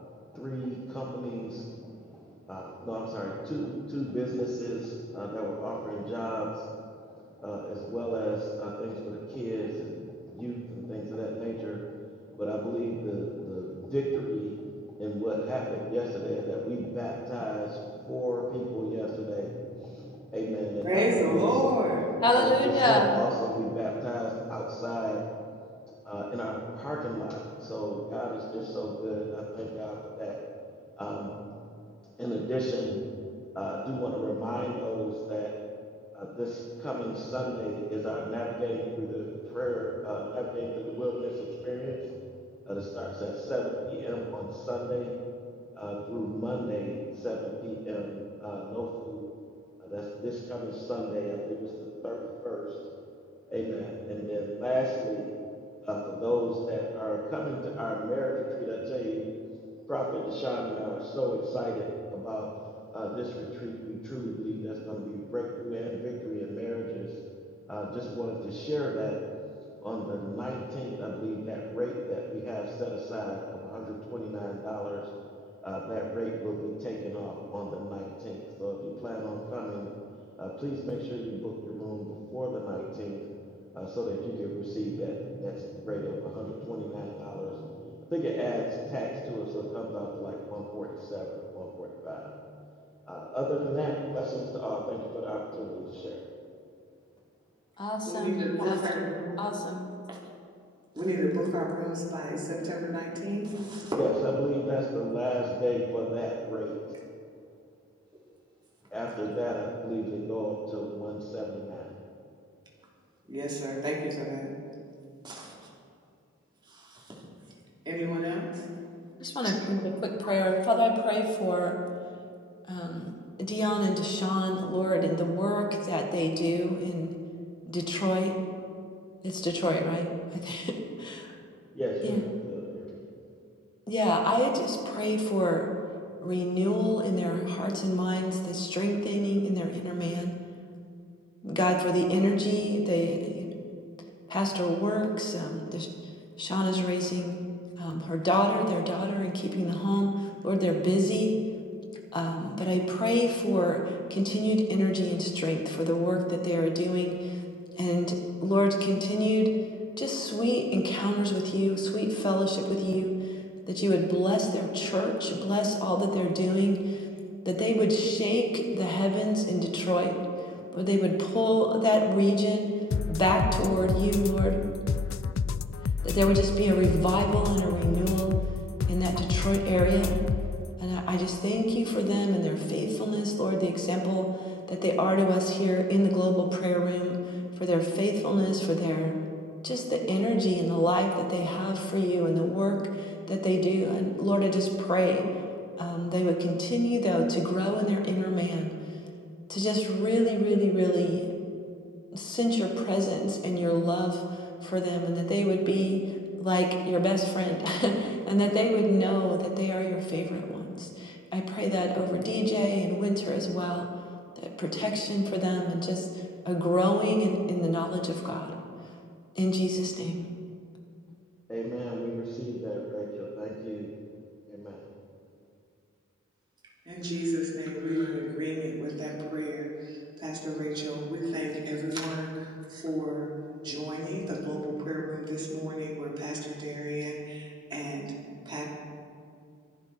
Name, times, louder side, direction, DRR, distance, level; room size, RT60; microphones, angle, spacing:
voice 1, 0.3-6.7 7.4-11.8 12.3-14.5 15.0-21.6 22.3-25.2 26.0-30.4 31.0-31.4 32.2-33.1 33.5-35.5 36.1-42.2 42.7-45.2 45.7-49.2 49.8-52.8 53.5-55.4 55.8-59.3 59.9-62.5 62.9-67.2 67.7-69.2 69.8-75.1 75.6-79.9 80.4-83.3 83.7-92.6 93.1-96.2 104.0-106.8 108.9-111.9 131.7-133.0 221.5-223.9 224.5-224.9, equal, 5° left, -4 dB, 1.4 m, -34 dB
voice 2, 20.8-22.1 98.1-99.4 100.1-100.2 100.9-103.9 113.3-114.5 115.2-115.5 116.7-117.1 117.8-118.7 119.4-119.7 226.8-233.3 233.6-238.1 238.4-238.6, equal, 20° right, -4 dB, 3.1 m, -32 dB
voice 3, 22.2-23.1 97.8-99.0 99.4-99.9 119.2-121.8 122.7-123.1 123.4-127.2 127.7-128.3 129.2-131.3 132.0-132.2 133.9-135.7 136.2-140.3 141.4-143.5 144.3-145.9 146.4-147.4 147.8-150.1 150.4-151.3 152.1-153.8 154.1-157.4 157.8-159.5 160.0-163.1 163.7-167.0 167.4-170.1 170.7-172.7 173.1-174.7 176.0-178.3 178.9-180.2 180.8-184.3 184.7-187.2 187.6-189.1 189.6-195.3 195.8-198.7 199.5-201.2 202.1-204.2 204.6-206.0 206.4-213.9 214.6-216.0 216.4-218.5 219.3-220.3, equal, 20° left, 3 dB, 1.5 m, -27 dB
sound 1, 172.9-180.7, left 5 dB, 70° left, 0.4 m, -30 dB
23.5 x 11.0 x 4.3 m, 2.5 s
head